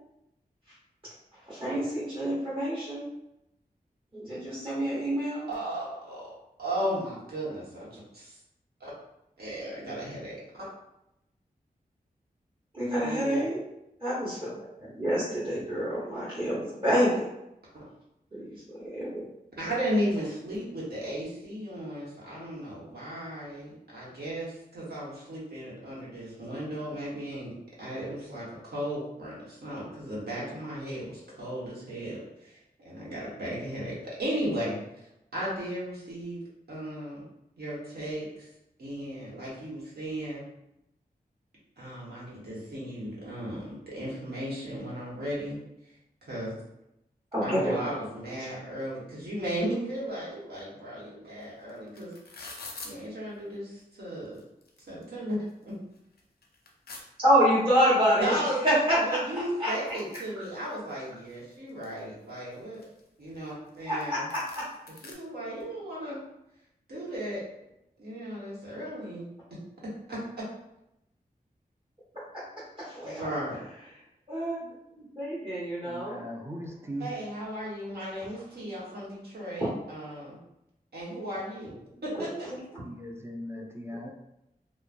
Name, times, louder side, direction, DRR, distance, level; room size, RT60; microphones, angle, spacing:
voice 1, 1.5-3.1 4.1-5.5 12.7-13.6 14.0-17.3 18.3-18.5 18.8-19.2 47.3-47.8 48.4-48.5 57.2-58.4 58.6-59.3 59.6-59.7 63.9-64.7 72.3-72.5 72.8-73.3 74.3-76.2 78.2-78.3 79.6-79.7 82.5-82.6, equal, 35° right, -10 dB, 1.0 m, -27 dB
voice 2, 5.5-6.2 6.6-8.4 8.8-8.9 9.4-10.7 13.0-13.4 17.7-17.8 19.6-27.5 27.8-32.6 32.8-34.8 35.3-36.4 36.7-37.2 37.6-38.5 38.8-40.4 41.8-45.6 46.2-46.5 47.4-52.1 52.8-54.4 54.8-55.7 58.2-62.8 63.2-64.3 65.0-66.2 66.9-67.4 68.0-69.3 70.1-70.2 73.0-73.6 77.0-80.4 80.9-82.3, right 1 dB, 85° right, -7 dB, 1.0 m, -35 dB
sound 1, 51.4-51.5 51.7-52.9 53.8-53.9 54.3-55.0 55.5-55.6 56.0-57.0 58.2-58.3 58.7-58.8 59.0-60.9 61.3-62.0 62.5-63.8 64.0-64.1 64.3-65.1, left 3 dB, 90° left, 0.4 m, -46 dB
voice 3, 75.8-77.1 82.8-84.1, equal, 15° right, 1 dB, 0.3 m, -39 dB
3.0 x 2.0 x 2.3 m, 0.87 s
wide cardioid pair, 65°, 16 cm